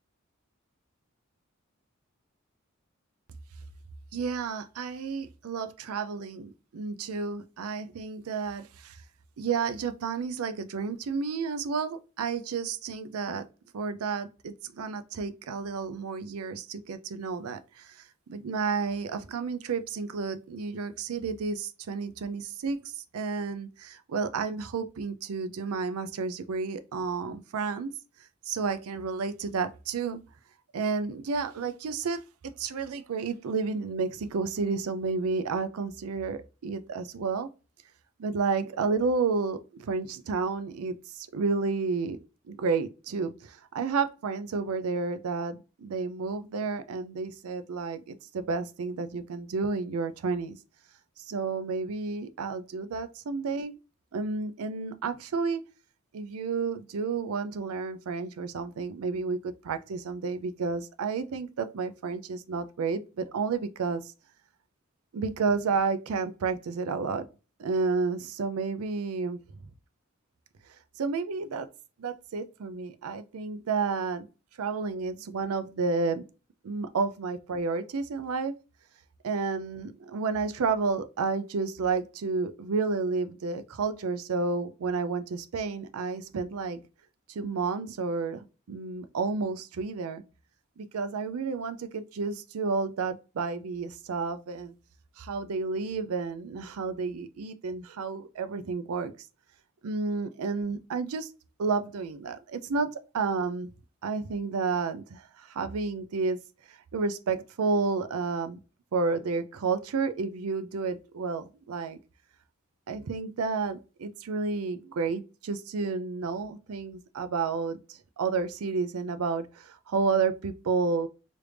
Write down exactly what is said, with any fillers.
Yeah, I love traveling mm, too. I think that, yeah, Japan is like a dream to me as well. I just think that for that, it's gonna take a little more years to get to know that. But my upcoming trips include New York City this twenty twenty-six, and well, I'm hoping to do my master's degree on France so I can relate to that too. And yeah, like you said, it's really great living in Mexico City, so maybe I'll consider it as well. But like a little French town, it's really great too. I have friends over there that they moved there and they said like it's the best thing that you can do in your twenties. So maybe I'll do that someday. Um, and actually, if you do want to learn French or something, maybe we could practice someday because I think that my French is not great, but only because because I can't practice it a lot. Uh, so maybe so maybe that's that's it for me. I think that traveling is one of the mm, of my priorities in life. And when I travel, I just like to really live the culture. So when I went to Spain, I spent like two months or mm, almost three there because I really want to get used to all that vibey stuff and how they live and how they eat and how everything works. Mm, and I just love doing that. It's not, um, I think that having this respectful um, for their culture if you do it well. Like, I think that it's really great just to know things about other cities and about how other people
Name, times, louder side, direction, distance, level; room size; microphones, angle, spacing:
voice 1, 4.1-9.0 9.4-13.5 13.7-18.0 18.3-27.9 28.5-30.2 30.7-37.5 38.2-42.2 42.5-50.6 51.2-53.8 54.1-55.6 56.1-64.1 65.1-67.2 67.6-69.7 71.0-71.7 72.0-74.3 74.6-76.2 76.6-78.5 79.2-86.8 87.3-88.4 88.7-90.2 90.8-94.7 95.2-99.1 99.8-101.3 101.6-103.7 104.0-106.4 106.7-108.6 108.9-112.0 112.9-121.1, right 4 dB, 85° right, 0.4 m, -31 dB
3.2 x 2.5 x 3.3 m
head